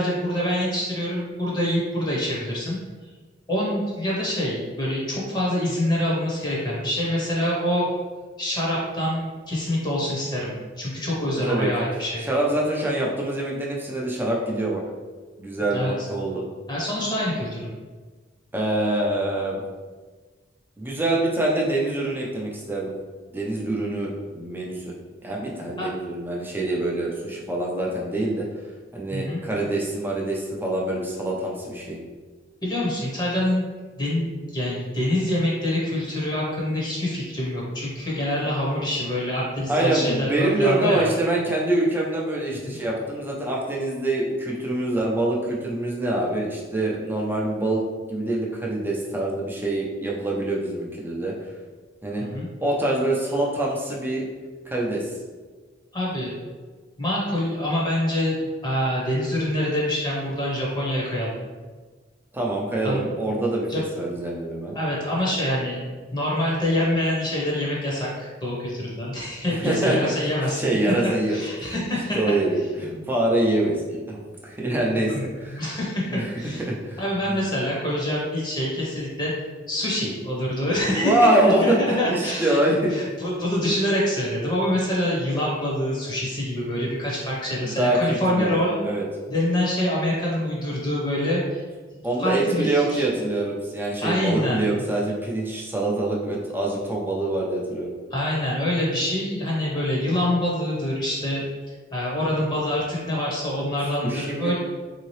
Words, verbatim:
burada ben yetiştiriyorum, burada yiyip burada içebilirsin. On ya da şey, böyle çok fazla izinleri alınması gereken bir şey. Mesela o şaraptan kesinlikle olsun isterim. Çünkü çok özel Tabii. oraya ait bir şey. Şarap zaten şu an yaptığımız yemeklerin hepsinde de şarap gidiyor bak. Güzel bir nokta Evet. oldu. Yani sonuçta aynı kültür. Ee, güzel bir tane de deniz ürünü eklemek isterdim. Deniz ürünü menüsü. Yani bir tane deniz Ha. ürünü. Yani şey diye böyle sushi falan zaten değil de Hı hani hı. karidesli maridesli falan böyle bir salatamsı bir şey. Biliyor musun İtalya'nın den- yani deniz yemekleri kültürü hakkında hiçbir fikrim yok. Çünkü genelde hamur işi böyle Akdeniz'de Aynen şeyler benim ön de yok planda ama ya. işte ben kendi ülkemden böyle işte şey yaptım. Zaten Akdeniz'de kültürümüz var. Balık kültürümüz ne abi? İşte normal bir balık gibi değil de karides tarzı bir şey yapılabiliyor bizim ülkede de. Hı Yani hı. o tarz böyle salatamsı bir karides. Abi makul ama bence aa, deniz ürünleri demişken buradan Japonya'ya kayalım. Tamam kayalım. Abi, Orada da bir Jap- festival düzenlerim ben. evet ama şey hani normalde yenmeyen şeyleri yemek yasak Doğu kültüründen. Gösteriyorsa Şey yemezsin. yarasa yiyor. Doğru. Fare yiyemeyiz ki. Yani neyse. Abi ben mesela koyacağım ilk şey kesinlikle sushi olurdu. Wow! İşte öyle. Bu- Bunu düşünerek söyledim ama mesela yılan balığı, sushisi gibi böyle birkaç farklı şey. Mesela Daha California kültürlü. Roll Evet. denilen şey Amerika'nın uydurduğu böyle Onda farklı et bile yok diye bir... hatırlıyorum. Yani şey balık bile yok. Aynen. Sadece pirinç, salatalık ve azıcık ton balığı var diye hatırlıyorum. Aynen öyle bir şey. Hani böyle yılan balığıdır işte e, oranın balığı artık ne varsa onlardandır. Sushi Öyle, mi?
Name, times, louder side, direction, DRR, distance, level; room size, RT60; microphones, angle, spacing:
voice 1, 0.0-2.8 3.5-7.9 8.4-12.2 15.7-15.9 16.7-17.7 25.8-25.9 29.1-29.4 32.6-33.7 34.0-41.1 42.5-42.8 52.2-52.5 55.9-56.5 57.0-58.4 58.6-61.4 62.8-63.0 63.7-63.8 64.7-70.8 71.3-72.2 75.1-76.6 77.0-79.3 79.7-81.2 81.6-82.6 82.9-88.8 89.3-91.6 91.9-93.2 94.0-94.8 98.1-101.4 101.9-104.5, left 1 dB, 25° left, -5 dB, 1.0 m, -25 dB
voice 2, 12.2-14.8 15.4-16.4 18.5-19.6 20.8-22.9 23.3-24.9 25.2-28.5 28.9-32.0 39.7-47.8 48.1-51.3 52.0-52.2 52.6-54.3 54.7-55.1 62.3-63.7 64.0-64.8 69.5-70.0 70.5-71.8 72.1-75.7 76.1-77.4 80.9-83.1 87.6-89.1 92.0-97.9 104.0-104.5, right 1 dB, 10° right, -3 dB, 0.6 m, -25 dB
3.6 x 2.8 x 3.2 m, 1.4 s
head